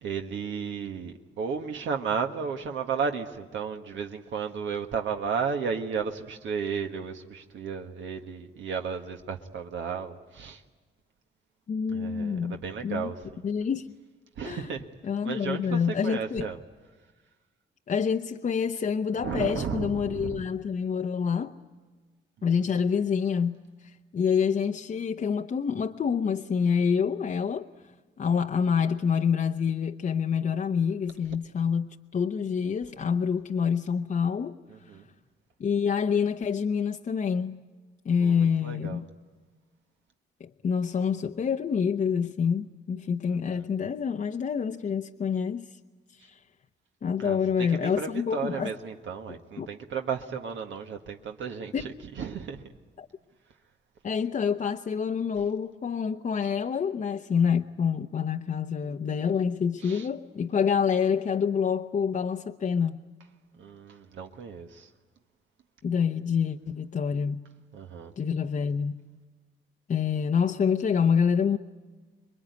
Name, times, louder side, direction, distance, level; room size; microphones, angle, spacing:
voice 1, 0.0-10.6 11.9-13.4 14.4-14.9 15.2-16.6 19.2-20.4 22.4-22.5 34.7-35.0 38.2-39.0 43.5-43.6 47.2-52.7 59.8-60.1 63.6-64.9 67.7-68.1, right 6 dB, 70° right, 1.6 m, -34 dB
voice 2, 11.7-13.1 13.4-13.9 14.4-14.7 15.0-16.5 17.9-21.5 22.4-23.6 23.8-27.7 28.2-34.5 35.6-37.6 38.0-39.1 40.4-45.7 46.2-46.4 47.0-48.7 49.6-49.7 51.7-51.9 53.0-53.1 54.0-63.0 65.8-67.4 68.2-69.0 69.9-71.6, left 6 dB, 40° left, 0.8 m, -27 dB
26.5 x 21.5 x 9.6 m
cardioid pair, 90°, 20 cm